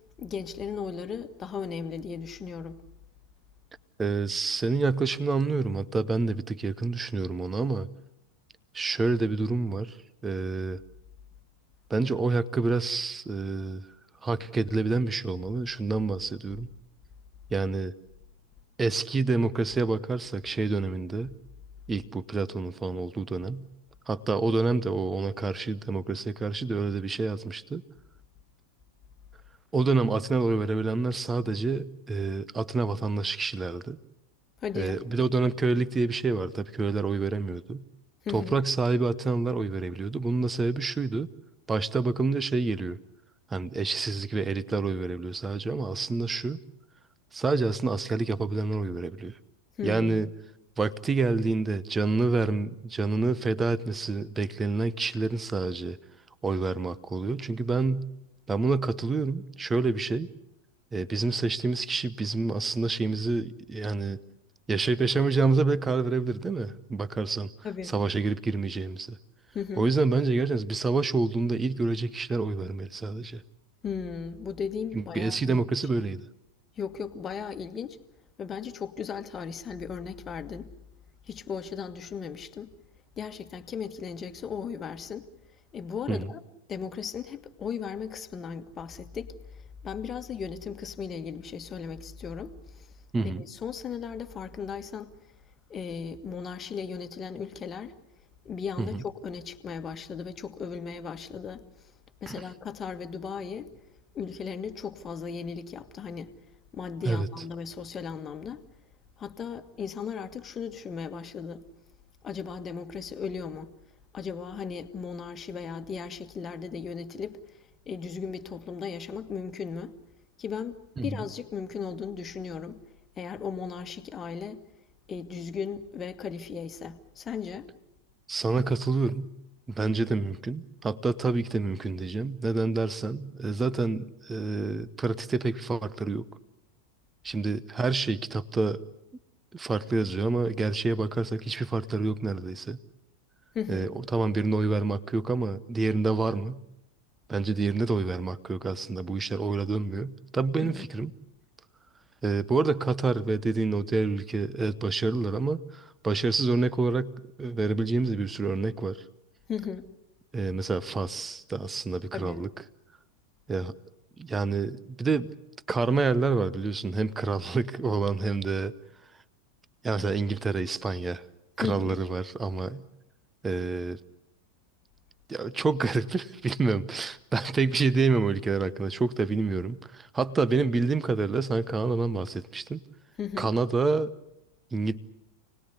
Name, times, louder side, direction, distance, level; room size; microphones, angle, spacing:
voice 1, 0.2-2.8 34.6-35.1 38.2-38.5 49.8-50.3 67.6-67.9 69.5-69.9 73.8-75.7 76.8-78.0 78.4-80.7 81.3-82.7 83.2-85.3 85.7-86.4 86.7-89.3 89.8-92.9 93.2-95.2 95.7-97.9 98.5-101.9 102.2-103.7 104.1-106.3 106.7-108.6 109.2-111.7 112.2-113.7 114.1-119.9 120.4-122.8 123.2-124.6 125.1-127.7 143.5-143.9 150.6-150.9 159.5-159.9 162.1-162.5 171.6-172.0 183.2-183.5, left 6 dB, 25° left, 1.6 m, -36 dB
voice 2, 4.0-7.9 8.7-10.0 10.2-10.8 11.9-13.8 14.2-16.7 17.5-17.9 18.8-21.4 21.9-23.7 24.1-27.8 29.7-34.0 34.7-37.9 38.3-41.3 41.7-43.0 43.5-46.6 47.3-49.4 49.8-50.3 50.8-56.0 56.4-58.1 58.5-60.3 60.9-64.2 64.7-67.5 67.8-69.2 69.8-73.4 75.0-76.2 86.1-86.3 93.1-93.4 98.8-99.0 102.3-102.4 107.1-107.3 121.0-121.2 128.3-129.3 129.7-136.3 137.2-138.8 139.5-142.8 143.7-146.6 147.3-151.1 152.2-159.0 160.3-162.5 163.5-163.7 164.2-165.3 165.7-168.7 169.8-171.2 171.6-172.9 173.4-174.0 175.3-182.9 183.4-184.1 184.7-185.0, right 3 dB, 15° right, 1.0 m, -28 dB
29.0 x 19.5 x 8.2 m
figure-of-eight pair, 90°, 0 cm